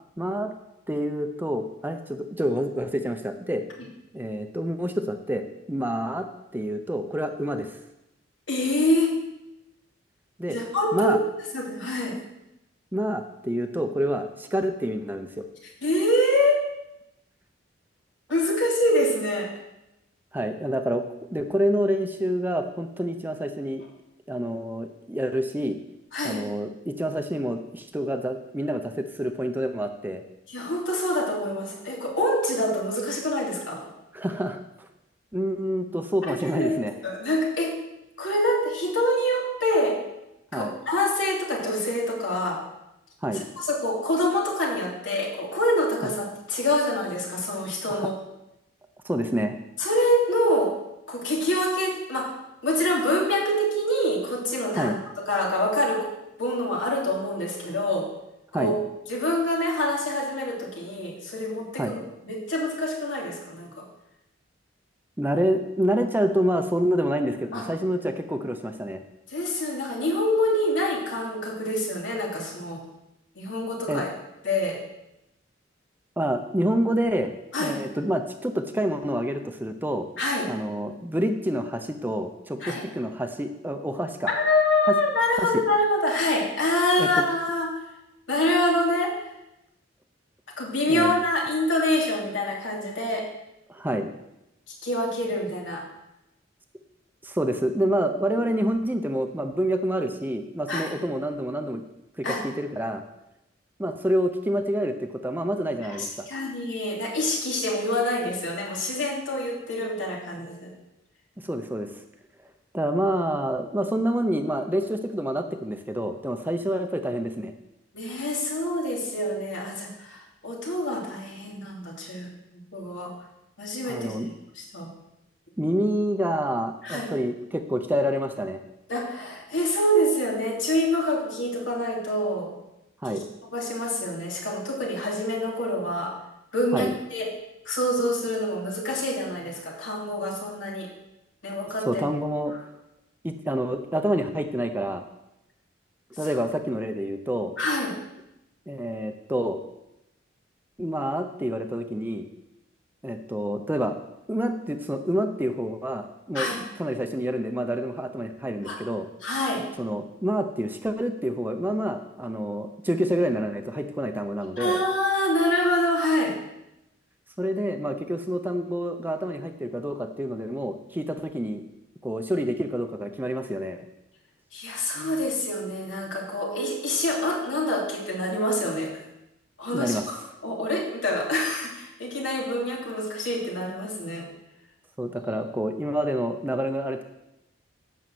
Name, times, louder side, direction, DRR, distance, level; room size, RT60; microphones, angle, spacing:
voice 1, 0.2-0.5 0.9-3.6 4.1-6.3 6.5-7.8 10.4-10.6 10.9-11.2 12.9-15.4 20.3-21.0 21.3-23.8 24.3-25.8 26.2-30.2 34.1-34.9 35.3-36.9 40.5-40.7 43.2-43.4 46.0-46.1 47.9-48.1 49.0-49.5 54.8-55.0 58.5-58.7 61.8-61.9 65.2-69.0 73.9-74.0 76.2-80.1 80.5-84.3 84.9-85.0 85.4-85.6 87.0-87.2 90.9-91.1 93.7-94.1 97.2-101.8 102.2-103.0 103.8-106.3 111.4-111.9 112.7-117.5 123.8-124.3 125.6-128.6 133.0-133.2 136.7-136.9 141.8-142.5 143.2-145.0 146.2-147.5 148.7-149.6 150.8-152.3 153.0-153.9 154.3-156.5 156.8-159.1 159.8-164.8 167.4-171.6 172.0-173.9 179.7-180.0 185.0-187.0, equal, 10° right, 6 dB, 0.7 m, -27 dB
voice 2, 8.5-9.1 10.5-11.2 11.5-12.1 15.8-16.6 18.3-19.5 26.1-26.4 30.5-33.9 36.3-36.7 37.0-37.8 38.2-40.0 40.5-42.6 43.3-48.1 49.8-50.7 51.1-52.3 52.6-55.0 55.3-56.1 56.4-58.1 58.5-58.8 59.1-63.7 67.5-67.6 69.3-72.8 73.4-74.1 74.4-74.8 77.5-77.8 80.2-80.5 82.6-82.8 84.3-87.7 88.3-89.2 90.6-93.3 94.8-95.8 100.7-100.9 102.2-102.4 106.0-110.7 117.9-122.3 122.7-123.1 123.6-124.2 124.6-124.9 126.8-127.1 128.9-132.5 133.1-133.2 133.5-136.1 136.5-137.3 137.6-140.9 141.4-142.0 147.6-147.9 156.3-156.6 158.6-158.8 159.2-159.6 164.6-166.3 174.5-178.9 179.6-180.0 180.4-184.3, left 1 dB, 85° left, -2 dB, 3.1 m, -26 dB
11.5 x 5.5 x 7.8 m, 0.89 s
head